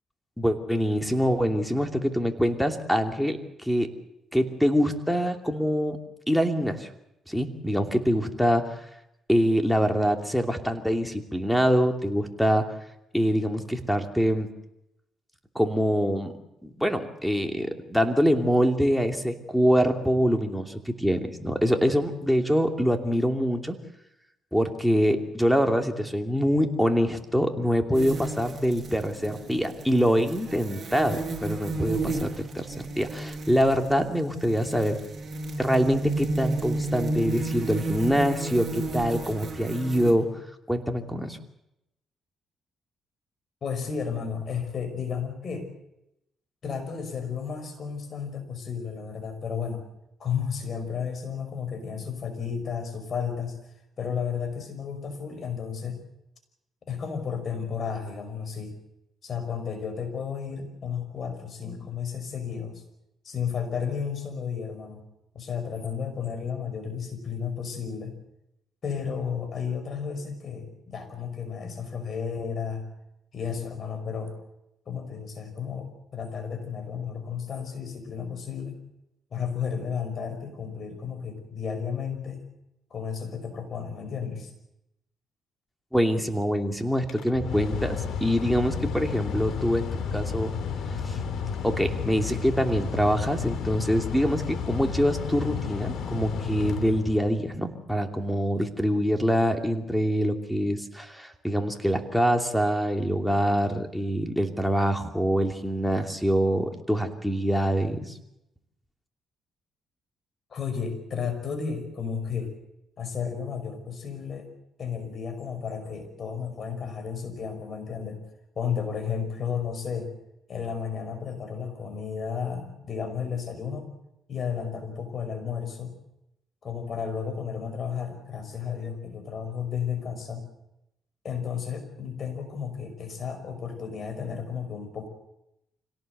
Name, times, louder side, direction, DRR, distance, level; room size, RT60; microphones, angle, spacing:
voice 1, 0.4-3.9 4.3-6.0 6.3-6.9 7.3-8.7 9.3-12.6 13.1-14.5 15.5-16.3 16.6-23.8 24.5-35.0 35.6-40.3 40.7-41.4 85.9-90.5 91.1-91.2 91.6-108.1, equal, ahead, 5 dB, 2.8 m, -25 dB
sound 1, 27.9-40.1, right 2 dB, 40° right, 6.4 m, -33 dB
voice 2, 43.6-45.7 46.6-49.8 50.2-53.6 54.0-56.0 56.9-58.7 59.2-62.8 63.3-65.0 65.3-68.2 68.8-72.9 73.3-74.3 74.9-78.8 79.3-82.4 82.9-84.5 110.5-112.5 113.0-114.5 114.8-118.2 118.6-120.1 120.5-123.9 124.3-125.9 126.6-130.5 131.2-135.1, left 6 dB, 50° left, 8 dB, 5.4 m, -33 dB
Mechanical fan, 87.0-97.5, left 6 dB, 70° left, 2.9 m, -32 dB
25.5 x 18.0 x 7.9 m, 0.85 s
cardioid pair, 90°, 0 cm